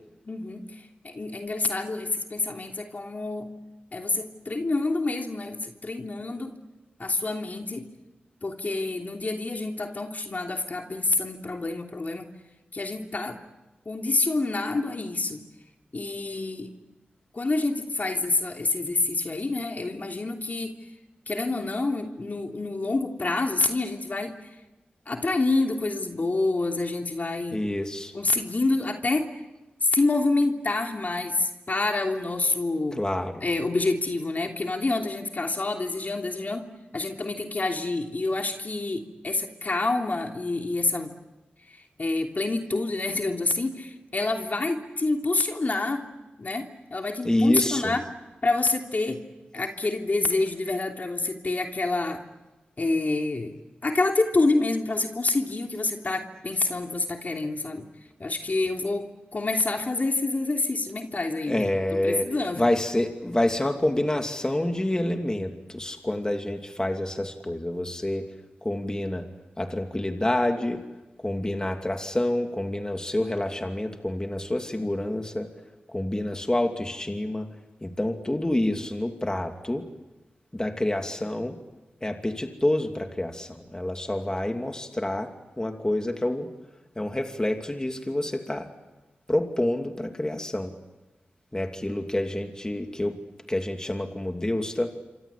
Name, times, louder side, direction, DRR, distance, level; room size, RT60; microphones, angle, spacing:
voice 1, 0.2-3.5 3.9-6.5 7.0-7.9 8.4-12.3 12.7-13.4 13.8-15.4 15.9-16.7 17.3-20.8 21.3-24.5 25.1-27.6 28.1-29.4 29.8-33.0 33.4-41.2 41.7-46.0 46.4-48.0 48.4-49.2 49.5-52.2 52.8-53.5 53.8-57.8 58.2-61.7 62.0-62.6, left 2 dB, 45° left, 3 dB, 3.1 m, -27 dB
voice 2, 27.5-28.1 32.9-33.4 47.2-47.9 61.5-68.3 68.6-69.3 69.6-70.8 71.2-75.5 75.9-77.5 77.8-79.9 80.5-81.6 82.0-85.3 85.6-86.5 87.0-88.7 89.3-90.7 91.5-93.2 93.5-94.9, left 1 dB, 20° left, 4 dB, 2.7 m, -27 dB
27.5 x 25.0 x 8.5 m, 1.1 s
cardioid pair, 55°, 4 cm